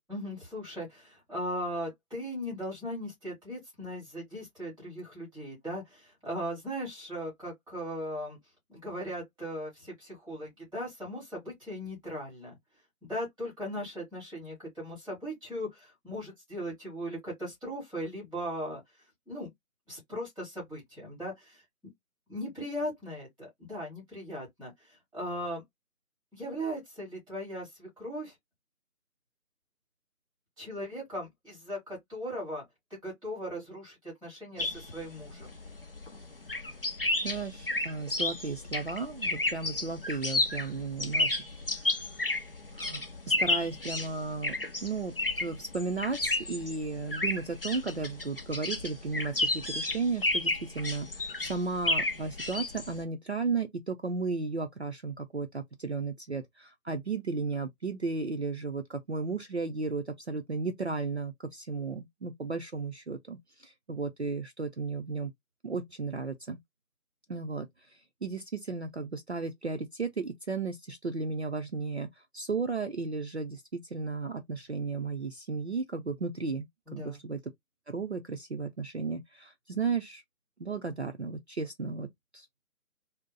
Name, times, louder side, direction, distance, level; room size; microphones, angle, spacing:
voice 1, 0.1-8.4 8.7-12.6 13.1-18.8 19.3-19.5 19.9-21.6 22.3-25.6 26.3-28.3 30.6-32.6 33.0-35.5 76.9-77.2, equal, ahead, 1.0 m, -38 dB
sound 1, 34.6-53.0, left 2 dB, 40° left, 0.5 m, -32 dB
voice 2, 37.2-41.4 42.8-65.3 65.6-66.6 67.3-72.1 72.3-76.6 76.9-77.4 77.9-80.2 80.6-82.1 82.3-82.5, right 4 dB, 50° right, 0.5 m, -34 dB
2.7 x 2.1 x 3.8 m
figure-of-eight pair, 155°, 44 cm